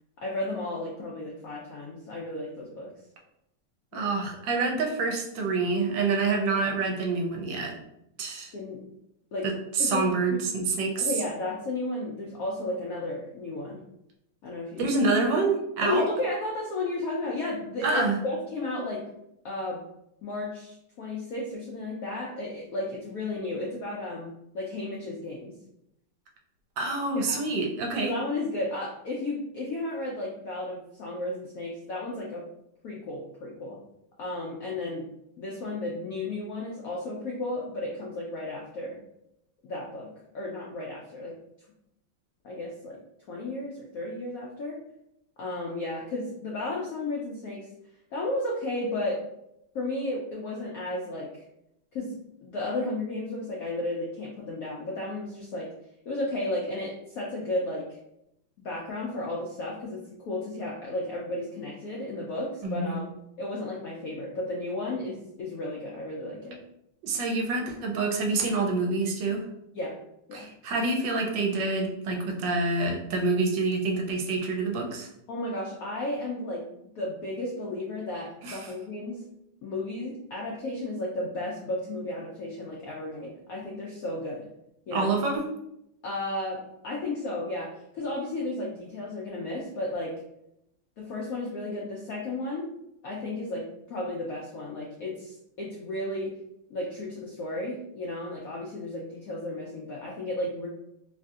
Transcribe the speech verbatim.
I've read them all like probably like five times. I really like those books. Oh, I read the first three, and then I have not read the new one yet. And, like the Songbirds and Snakes. Okay, yeah, that's a new one. There's also like another new one. I don't know if you There's another one out? Okay, okay, I thought that's the one you were talking about. Yeah, the uh. stuff came out like uh March twenty-sixth or something like that. It, it, like it's really new. It's about um like Haymitch's Games. Oh, yeah. Sweet. Okay. So that one is good. Uh, if you if you haven't read like Ballad of Songbirds and Snakes, that one's like a prequel prequel. Um, and then this one, the new new one, is also a prequel, but it comes like right after that book, or not right after, like I guess like twenty years or thirty years after. Um, yeah, because the Ballad of Songbirds and Snakes, that one was okay, but for me it, it wasn't as like, because the other Hunger Games books, like I literally can't put them down, but that one was just like, it was okay, like, and it sets a good like background for all the stuff, because it's cool to see how like everybody's connected in the books. Mm-hmm. But um it wasn't like my favorite, but the new one is is really good. I really like it. So you've read the books, have you seen all the movies too? Yeah. How do you feel like they did like with the the movies? Do you think that they stayed true to the books? Oh my gosh, I am like the biggest believer that the Hunger Games movie adaptation is like the best book to movie adaptation like ever made. I think they're so good. Yeah. All of them? Uh, I think so, yeah. Because obviously there's like details they're gonna miss, but like the first one is really good. The second one, I think, is like probably the best one. Like it's it's really like true to the story, you know, and like obviously there's like details they're missing, but I think it like re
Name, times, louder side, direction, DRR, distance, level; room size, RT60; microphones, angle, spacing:
voice 1, 0.2-2.9 3.9-4.1 6.4-6.5 8.5-8.8 9.3-9.5 9.8-10.0 10.3-10.6 11.0-13.8 14.4-14.8 15.8-19.0 19.4-19.8 20.2-24.3 24.5-25.5 27.3-27.4 28.0-32.4 32.8-33.8 34.2-35.0 35.4-39.0 39.6-40.1 40.3-41.3 42.4-43.0 43.3-44.8 45.4-47.7 48.1-49.2 49.7-51.3 51.9-55.7 56.1-57.9 58.6-63.0 63.4-66.6 69.7-70.0 70.3-70.5 75.3-79.2 79.6-84.5 84.9-85.1 86.0-90.1 91.0-92.7 93.0-96.3 96.7-100.7, left 2 dB, 80° left, -3 dB, 0.8 m, -33 dB
voice 2, 3.9-7.8 8.2-8.5 9.4-11.1 14.8-16.1 17.8-18.2 26.8-28.1 62.6-63.0 67.0-69.4 70.3-75.1 78.4-78.7 84.9-85.4, right 3 dB, 75° right, 1 dB, 1.2 m, -27 dB
3.1 x 2.6 x 2.3 m, 0.81 s
omnidirectional pair, 2.1 m